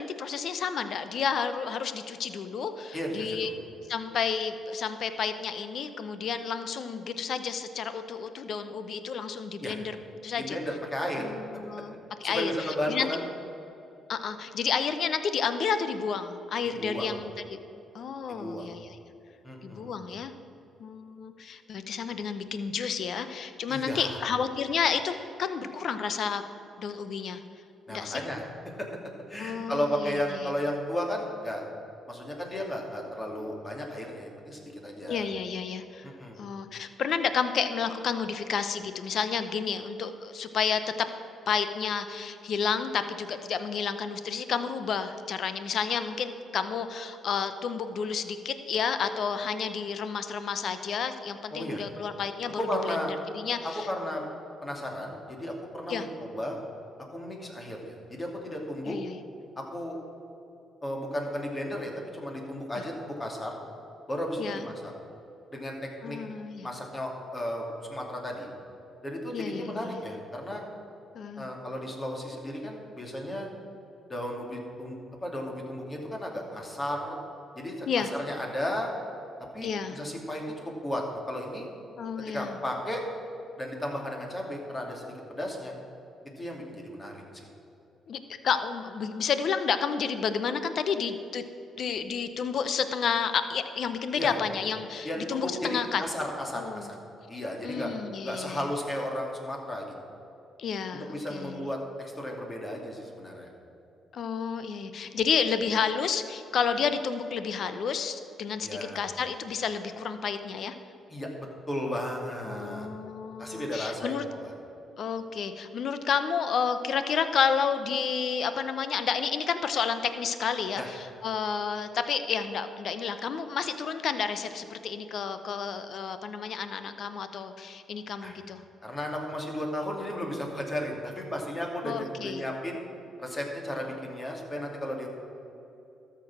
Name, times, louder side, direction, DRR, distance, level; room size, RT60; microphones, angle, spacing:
voice 1, 0.0-3.5 3.9-10.0 10.2-10.6 11.2-13.1 14.1-17.6 17.9-19.0 19.6-20.3 20.8-25.1 25.4-26.4 26.8-27.4 27.9-28.2 29.4-30.5 35.1-36.0 36.4-41.1 41.5-53.0 53.3-53.9 55.9-56.1 58.9-59.2 64.4-64.6 66.0-66.7 69.3-70.0 71.1-71.5 77.9-78.1 79.6-80.0 82.0-82.6 88.1-88.2 88.4-91.4 91.8-96.0 96.5-96.9 97.6-98.6 100.6-101.7 104.1-110.7 112.5-114.2 115.0-128.6 131.8-132.4, left 6 dB, 65° left, 10 dB, 0.7 m, -31 dB
voice 2, 2.9-3.5 9.6-9.8 10.4-11.3 12.2-13.3 16.6-17.1 18.3-18.7 19.4-20.0 23.7-24.2 27.9-28.9 29.3-31.6 32.1-35.3 36.0-36.5 51.5-51.8 52.6-53.1 53.7-54.2 54.6-56.6 57.1-59.0 59.6-60.0 60.8-63.6 64.1-64.9 65.5-65.8 66.0-66.2 66.6-68.5 69.0-70.6 71.4-73.5 74.1-77.2 77.6-78.9 79.5-81.7 82.3-83.0 83.6-85.7 86.4-87.5 94.1-94.4 95.0-97.0 97.3-97.9 98.2-99.9 100.9-103.5 108.6-109.0 111.1-111.3 111.7-112.9 113.4-114.5 120.8-120.9 128.2-128.4 128.8-132.8 133.2-135.1, equal, 25° left, 0 dB, 2.7 m, -34 dB
13.0 x 6.9 x 6.2 m, 2.8 s
supercardioid pair, 60°, 0 cm